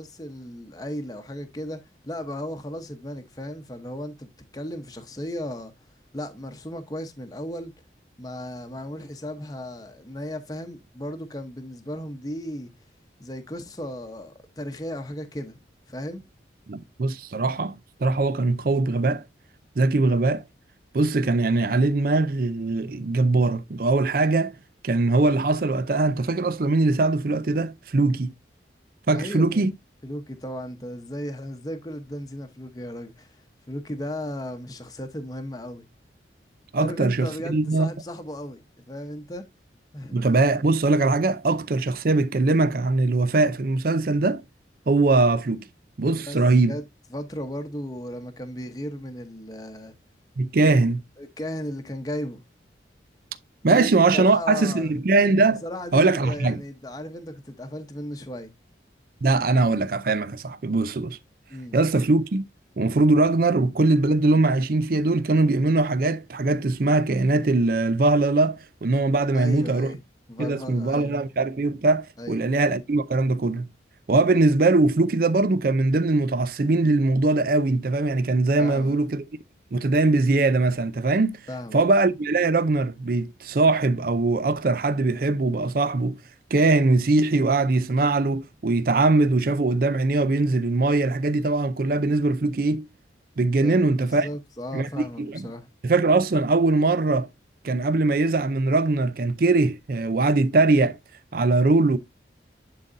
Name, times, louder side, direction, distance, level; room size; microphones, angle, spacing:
voice 1, 0.0-5.7 6.1-7.7 8.2-12.7 13.2-15.6 15.9-16.2 29.1-29.7 30.0-33.4 33.7-35.9 36.7-39.4 39.9-40.2 46.2-46.4 46.7-46.8 47.1-49.9 50.6-50.8 51.2-52.4 53.6-54.9 55.6-58.5 61.5-61.8 69.3-70.0 70.3-71.1 72.2-72.5 78.6-79.0 81.5-81.8 93.6-95.7, equal, 20° left, 0.8 m, -35 dB
voice 2, 16.7-17.7 18.0-19.2 19.8-20.4 20.9-24.5 24.8-28.3 29.1-29.7 36.7-37.9 40.1-44.4 44.9-45.6 46.0-46.7 50.4-51.0 53.6-55.6 55.9-56.6 59.2-61.2 61.7-62.4 62.8-70.0 70.4-73.7 74.1-79.2 79.7-81.4 81.7-86.2 86.5-92.9 93.4-94.3 94.7-95.5 95.8-97.3 97.6-101.0 101.3-102.0, right 3 dB, 50° right, 0.5 m, -21 dB
11.0 x 3.9 x 2.6 m
head